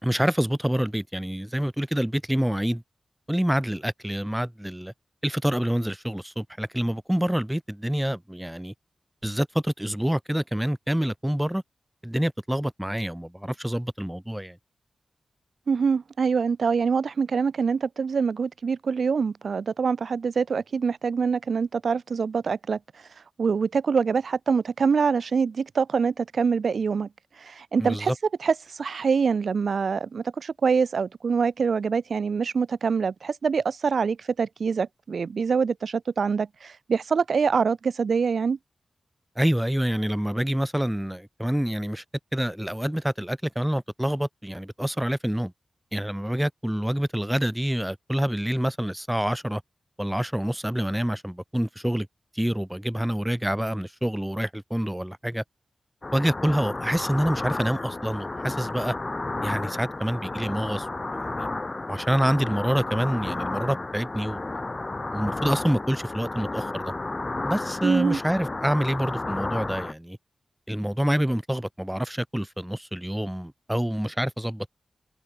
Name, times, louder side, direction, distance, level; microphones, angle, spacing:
voice 1, 0.0-2.8 3.3-4.9 5.2-8.7 9.2-11.6 12.0-14.6 27.8-28.1 39.4-42.0 42.3-45.5 45.9-49.6 50.0-52.1 52.3-55.4 56.1-58.9 59.4-60.9 61.4-61.5 61.9-64.4 65.1-66.9 67.4-70.2 70.7-74.7, equal, 5° right, 4.6 m, -27 dB
voice 2, 15.7-22.8 23.4-27.1 27.4-28.1 28.4-38.6 67.8-68.2, right 5 dB, 70° right, 1.1 m, -25 dB
sound 1, 56.0-69.9, left 2 dB, 30° left, 1.7 m, -32 dB
wide cardioid pair, 90°, 0 cm